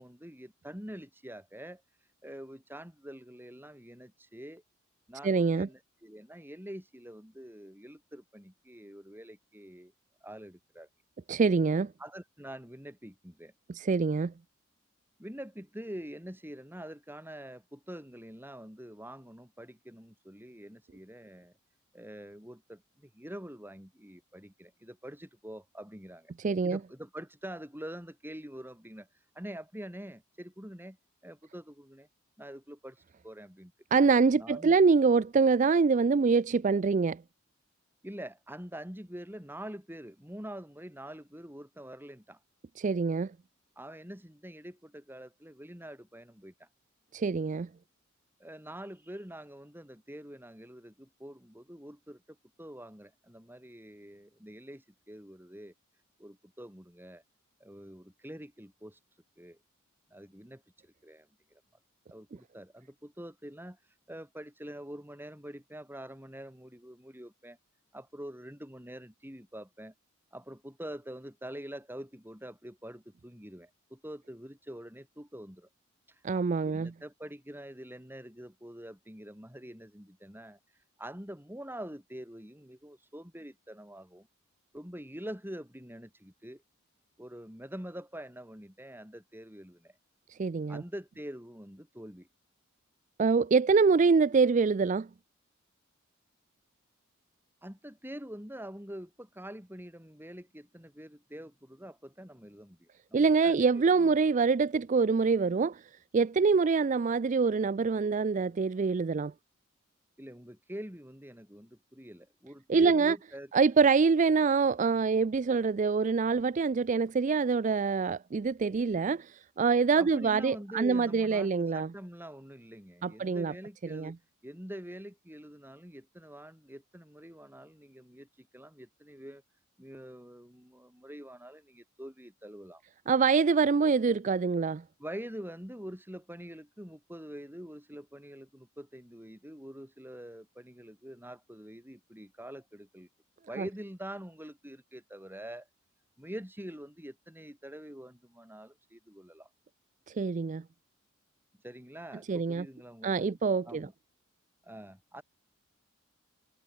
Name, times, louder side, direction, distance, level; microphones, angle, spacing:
voice 1, 0.0-1.8 2.2-4.6 5.1-9.9 10.2-10.9 12.0-13.5 15.2-21.5 21.9-26.3 26.6-29.1 29.4-31.0 31.2-32.1 32.4-33.7 34.4-34.8 38.0-42.4 43.8-46.7 48.4-55.7 56.2-57.2 57.6-59.0 59.4-59.6 60.1-61.6 62.1-63.8 64.1-67.6 67.9-69.9 70.3-75.7 76.1-80.6 81.0-84.3 84.7-86.6 87.2-89.9 90.7-92.3 97.6-104.1 110.2-113.5 120.0-124.2 124.4-129.4 129.8-132.8 135.0-143.1 143.5-145.7 146.2-149.5 151.6-153.4 153.7-153.9 154.6-155.2, equal, 10° right, 6.9 m, -45 dB
voice 2, 5.2-5.7 11.3-11.9 13.7-14.3 26.4-26.8 33.9-37.2 42.8-43.3 47.1-47.7 76.2-76.9 90.3-90.8 93.2-95.1 103.1-105.8 106.1-109.3 112.7-113.2 113.5-121.9 123.0-123.5 123.9-124.1 133.1-134.8 143.6-143.7 150.1-150.6 152.3-152.6 153.0-153.9, right 5 dB, 35° right, 0.4 m, -25 dB
head